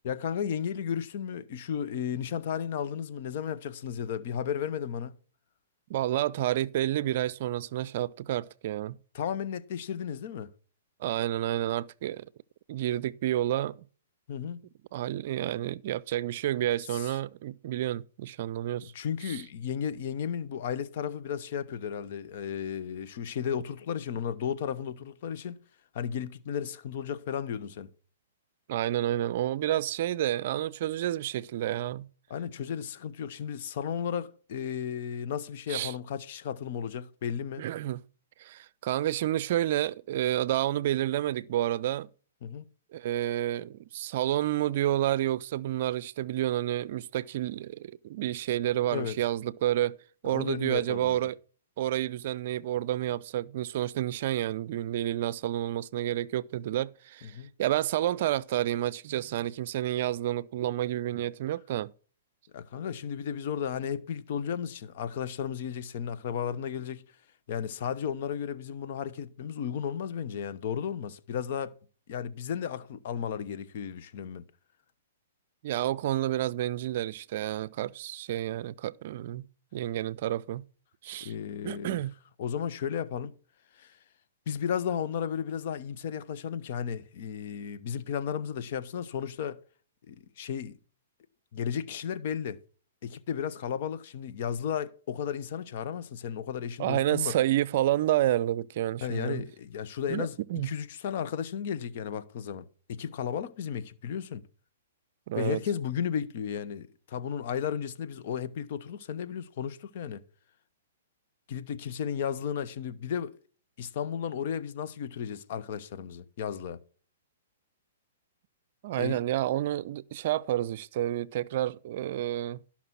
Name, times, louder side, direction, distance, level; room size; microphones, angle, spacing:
voice 1, 0.0-5.2 9.1-10.5 14.3-14.6 16.9-17.1 18.8-25.6 25.9-27.9 32.3-37.6 42.4-42.6 48.9-49.2 50.2-51.3 57.2-57.5 62.5-67.0 67.5-71.7 72.1-74.4 81.2-82.0 82.4-83.3 83.8-84.0 84.5-89.6 90.1-90.8 91.5-92.6 93.0-97.4 99.0-100.4 100.6-104.4 105.3-110.2 111.5-113.4 113.8-116.8 119.0-119.2, left 8 dB, 55° left, 1.0 m, -34 dB
voice 2, 5.9-9.0 11.0-12.3 12.7-13.8 14.9-18.9 19.3-19.4 28.7-32.1 35.7-35.9 37.6-38.0 38.4-42.1 42.9-50.0 50.2-51.4 51.8-61.9 75.6-79.5 79.7-80.6 81.0-81.3 81.6-82.1 96.8-99.4 100.1-100.7 105.3-105.6 118.8-122.7, right 13 dB, 55° right, 0.4 m, -30 dB
12.5 x 5.9 x 5.9 m
hypercardioid pair, 130°, 0 cm